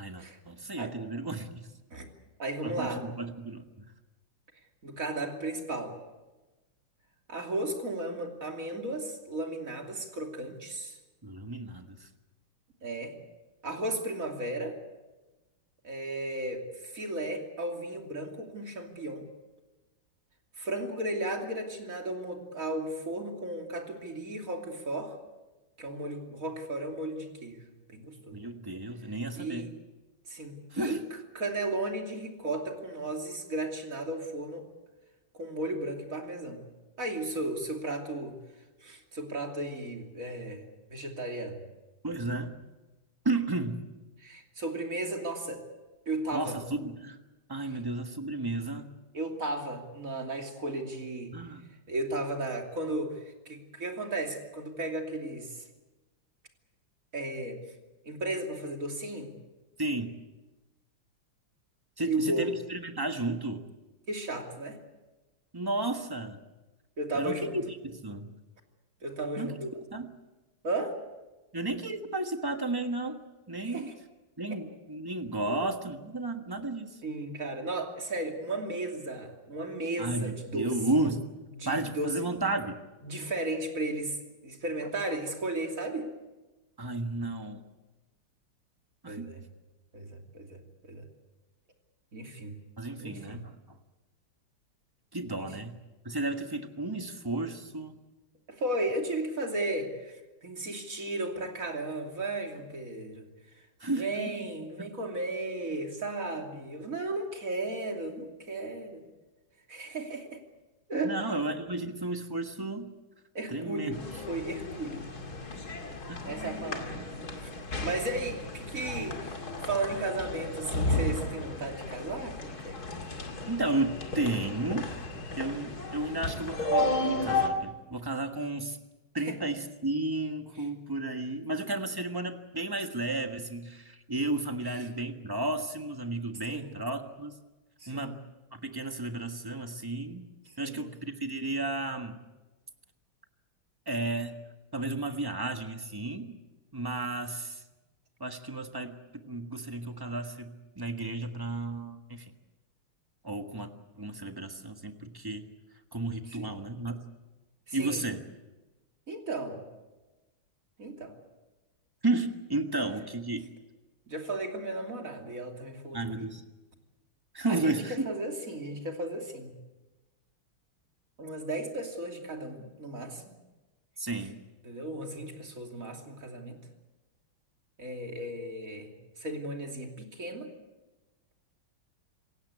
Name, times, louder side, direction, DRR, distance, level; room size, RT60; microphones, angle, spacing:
voice 1, 0.0-1.7 2.6-3.9 11.2-12.1 28.3-29.7 30.7-31.0 42.0-42.6 43.2-43.9 46.3-47.2 47.5-48.9 51.3-51.6 59.8-60.1 62.0-63.6 65.5-66.4 67.1-68.3 69.4-70.1 71.5-73.2 73.5-73.9 74.4-76.9 80.0-81.3 81.6-82.8 86.8-87.6 89.0-89.3 92.8-93.8 95.1-95.8 96.0-97.9 103.8-104.0 104.4-104.5 104.8-104.9 111.0-112.9 113.5-114.0 116.1-116.2 123.5-124.9 125.4-128.8 129.1-137.3 137.9-138.2 138.5-140.3 140.6-142.2 143.9-144.4 144.7-146.4 146.7-147.6 148.2-152.2 153.2-153.7 154.0-155.5 155.9-157.0 157.7-158.2 162.0-163.4 165.9-166.4 167.3-168.1 174.0-174.4, right 2 dB, 15° right, 6 dB, 1.2 m, -33 dB
voice 2, 2.4-3.1 4.8-6.0 7.3-11.0 12.8-13.1 13.6-14.8 15.8-19.2 20.6-25.2 25.8-28.4 29.4-29.7 30.3-31.0 31.3-34.7 35.3-36.6 37.0-38.4 38.8-40.6 40.9-41.6 44.2-45.6 46.1-46.6 47.7-47.8 49.1-51.4 51.9-55.7 57.1-57.6 58.0-59.3 62.0-62.6 64.1-64.8 67.0-67.6 69.0-69.7 70.6-71.0 73.6-73.9 74.5-74.6 75.5-75.6 77.0-80.7 81.5-82.2 83.0-84.2 84.4-86.1 89.1-89.4 89.9-91.1 92.1-92.6 93.0-93.4 95.4-95.6 98.5-103.2 103.9-109.0 109.7-110.4 110.9-111.2 113.3-115.1 116.2-117.1 117.4-117.5 117.8-119.4 119.6-122.8 129.2-129.4 130.5-130.6 136.5-136.7 137.8-138.2 140.6-140.9 156.3-156.5 157.7-158.1 159.1-159.6 160.8-161.1 164.1-166.3 167.5-169.5 171.2-173.2 174.6-176.6 177.8-180.5, right 2 dB, 40° right, 2 dB, 3.2 m, -35 dB
sound 1, 113.9-127.5, left 2 dB, 45° left, 2.9 m, -33 dB
27.5 x 16.5 x 8.4 m, 1.1 s
omnidirectional pair, 2.3 m